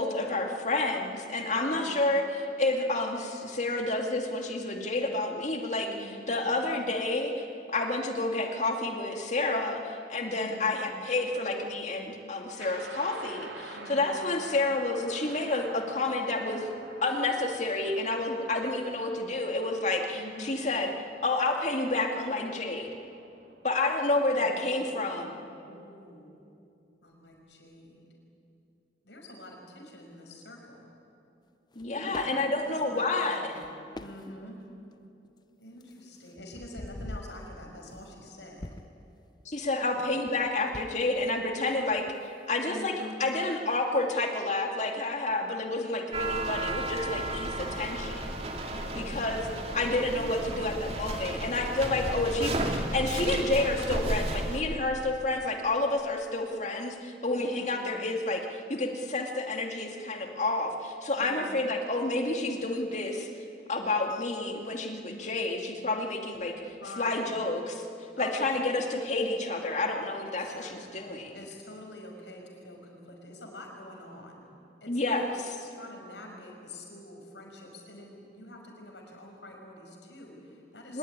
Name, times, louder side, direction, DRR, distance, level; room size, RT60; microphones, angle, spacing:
voice 1, 0.0-2.2 2.6-5.9 6.3-16.7 17.0-20.9 21.2-22.9 23.6-25.4 31.8-33.6 39.5-42.1 42.5-42.9 43.2-48.2 49.0-49.4 49.7-63.3 63.7-66.5 67.0-67.8 68.2-71.3 74.9-75.3 80.9-81.0, left 2 dB, 40° left, 3 dB, 2.3 m, -29 dB
voice 2, 1.4-2.0 5.9-6.3 10.4-10.7 13.7-14.2 20.1-20.6 24.2-26.4 27.0-28.1 29.0-30.9 32.0-32.3 32.7-33.7 34.0-34.6 35.6-38.8 39.7-40.1 42.6-43.2 48.7-49.3 50.1-50.6 57.3-57.9 61.2-61.7 65.2-65.6 66.6-67.4 68.2-68.5 70.2-74.5 74.8-75.2 75.7-81.0, left 1 dB, 85° left, 1 dB, 5.8 m, -46 dB
sound 1, 12.6-25.1, right 2 dB, 75° right, 3.0 m, -49 dB
sound 2, 31.7-32.4 33.6-33.7 34.0-34.6 35.2-35.3 35.8-38.3 38.6-39.1 40.3-41.5 41.7-42.1, left 1 dB, 25° left, 0.7 m, -44 dB
sound 3, 46.1-54.6, right 1 dB, 35° right, 2.4 m, -33 dB
24.5 x 20.0 x 9.7 m, 2.7 s
head